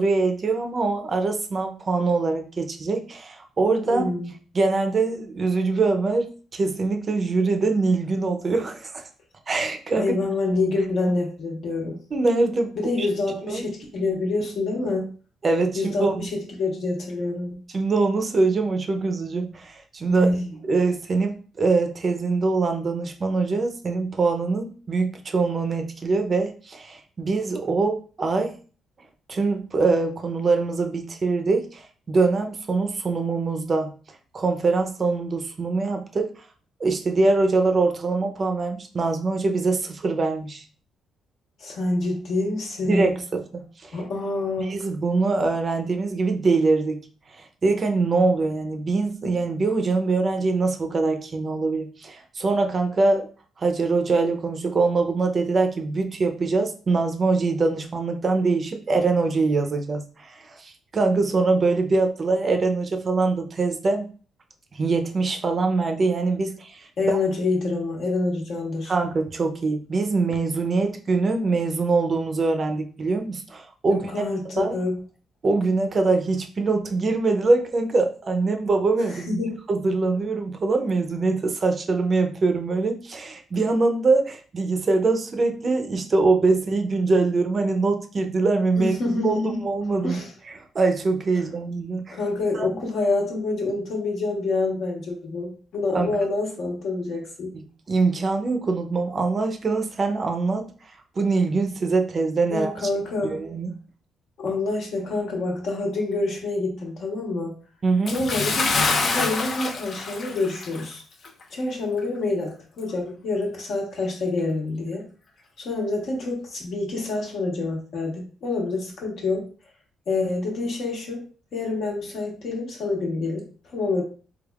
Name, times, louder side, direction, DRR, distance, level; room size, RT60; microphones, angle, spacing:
voice 1, 0.0-4.2 4.5-9.0 9.5-10.1 12.1-13.1 13.5-13.7 15.4-16.3 17.7-20.3 20.6-28.6 29.3-33.9 34.3-36.3 36.8-40.6 42.8-44.0 44.6-47.0 47.3-53.3 53.6-64.0 64.7-67.2 68.9-74.0 74.6-74.8 75.4-79.4 79.7-88.9 89.2-90.2 90.5-92.2 92.5-92.8 95.9-96.1 97.9-100.7 101.2-102.9 103.3-103.7 107.8-108.2, right 3 dB, 40° right, 5 dB, 0.5 m, -23 dB
voice 2, 3.8-4.3 10.0-12.0 12.7-15.1 15.7-17.6 20.1-20.4 41.6-43.1 43.9-44.9 67.0-68.9 73.9-75.0 79.1-79.6 88.8-89.6 90.0-90.3 92.1-97.6 102.5-103.4 104.4-107.6 108.1-111.0 111.5-115.1 115.6-119.5 120.1-121.2 121.5-124.0, left 3 dB, 70° left, -1 dB, 1.2 m, -27 dB
Bathtub (filling or washing) / Splash splatter, 108.1-110.9 111.2-111.4 112.0-112.1, left 3 dB, 55° left, 0.6 m, -26 dB
3.4 x 3.3 x 2.3 m, 0.40 s
cardioid pair, 90°, 0 cm